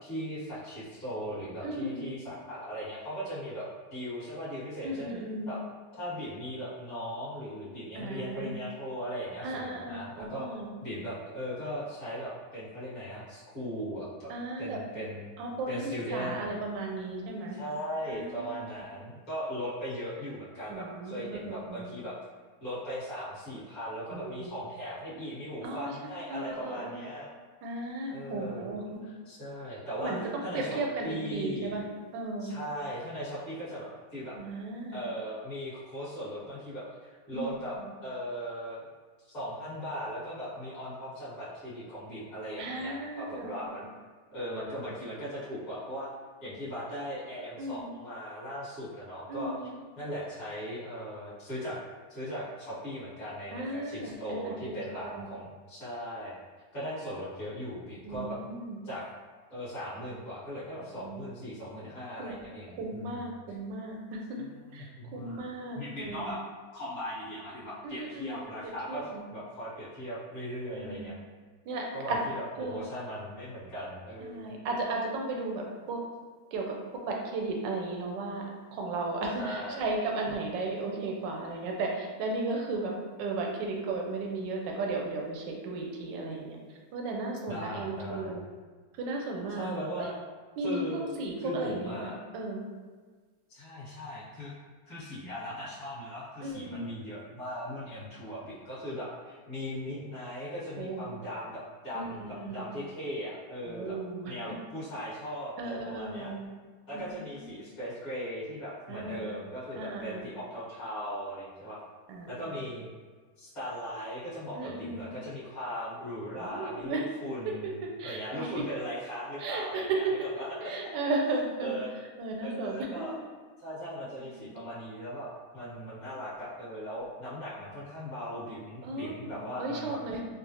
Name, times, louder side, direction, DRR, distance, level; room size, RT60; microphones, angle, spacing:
voice 1, 0.0-5.1 5.5-5.6 6.0-10.5 10.8-14.3 14.6-15.3 15.7-16.5 17.5-22.1 22.6-27.3 28.1-28.7 29.0-30.8 31.0-31.8 32.4-34.4 34.9-37.7 38.0-38.8 39.3-43.9 44.3-46.1 46.4-49.7 49.9-51.8 52.1-56.3 56.7-58.4 58.8-59.0 59.5-63.6 64.4-65.4 65.7-66.4 66.7-71.1 71.9-74.5 79.4-79.9 87.5-88.4 89.5-90.1 90.6-91.1 91.4-92.2 93.5-94.5 94.8-104.0 104.2-106.3 106.9-111.8 112.3-112.9 113.4-120.5 121.6-121.9 122.4-123.1 123.6-130.0, equal, 30° left, -11 dB, 1.0 m, -38 dB
voice 2, 1.6-2.0 4.8-5.6 7.9-8.6 9.4-10.7 14.3-14.8 15.4-17.6 18.1-18.8 20.7-21.9 24.1-24.5 25.6-27.1 27.6-29.0 30.0-31.8 32.1-32.5 34.3-35.0 37.3-37.4 37.7-37.9 42.6-43.5 47.6-47.9 49.3-49.7 53.5-55.3 58.0-58.8 60.8-61.2 62.2-64.4 64.7-64.9 65.1-66.3 67.8-69.3 70.6-71.1 71.7-72.2 72.6-72.9 74.2-76.0 76.5-76.8 77.0-82.9 83.2-86.6 86.9-88.4 89.0-89.7 90.0-90.1 90.6-92.6 96.4-96.9 100.8-101.1 101.9-102.7 103.6-104.6 105.6-106.5 106.9-107.5 108.9-109.3 109.7-110.2 112.1-112.5 114.5-115.1 116.4-117.0 117.5-117.7 118.0-118.6 119.4-120.1 120.6-122.9 124.1-124.6 125.7-125.8 128.8-130.2, right 2 dB, 75° right, 0 dB, 1.1 m, -35 dB
3.8 x 2.1 x 2.7 m, 1.5 s
omnidirectional pair, 2.2 m